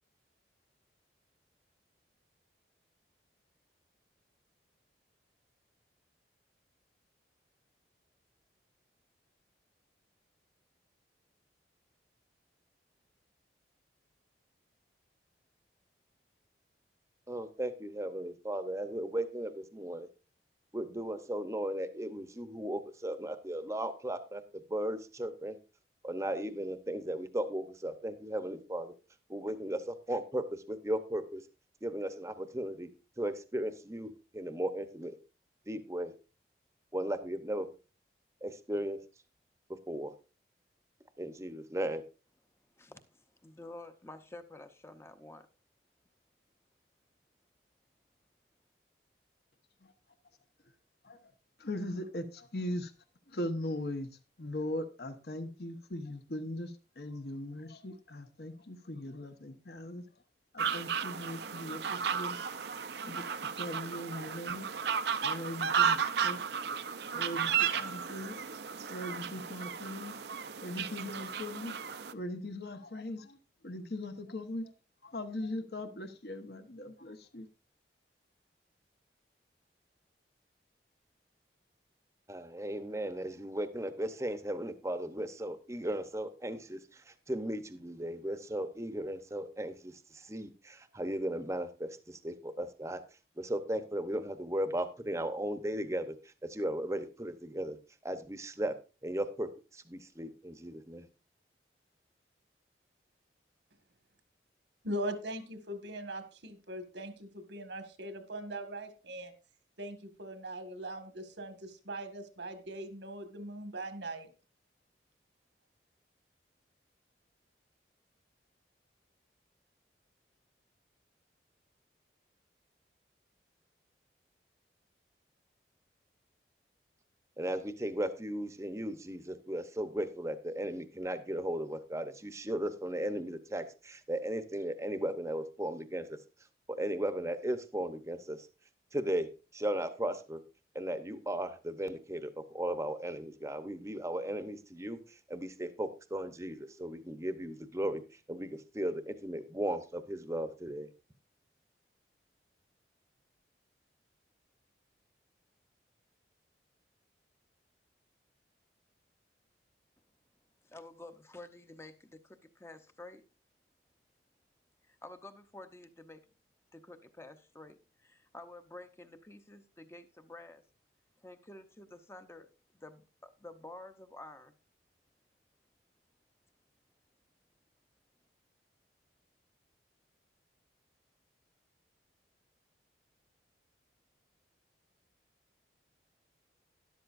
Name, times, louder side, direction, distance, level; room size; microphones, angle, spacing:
voice 1, 17.3-20.1 20.7-25.6 26.0-28.9 29.3-31.4 31.8-32.9 33.2-35.2 35.7-36.1 36.9-37.7 38.4-39.0 39.7-40.1 41.2-42.0 82.3-93.0 93.4-97.8 98.0-98.8 99.0-101.1 127.4-136.2 136.7-138.5 138.9-140.4 140.7-148.0 148.3-150.9, right 1 dB, 15° right, 0.8 m, -36 dB
voice 2, 42.8-45.5 160.6-163.2 164.8-166.3 166.7-170.6 171.2-174.6, left 2 dB, 15° left, 0.7 m, -50 dB
voice 3, 51.6-52.9 53.3-54.1 54.4-60.0 60.5-62.4 63.1-63.2 63.6-64.7 64.9-66.5 67.1-68.4 68.9-70.3 70.6-71.8 72.1-73.4 73.6-74.7 75.0-77.5, left 1 dB, 65° left, 1.2 m, -40 dB
sound 1, 60.6-72.1, right 7 dB, 75° right, 0.6 m, -34 dB
voice 4, 104.8-109.3 109.8-114.3, right 1 dB, 90° right, 1.8 m, -41 dB
12.5 x 11.0 x 2.6 m
head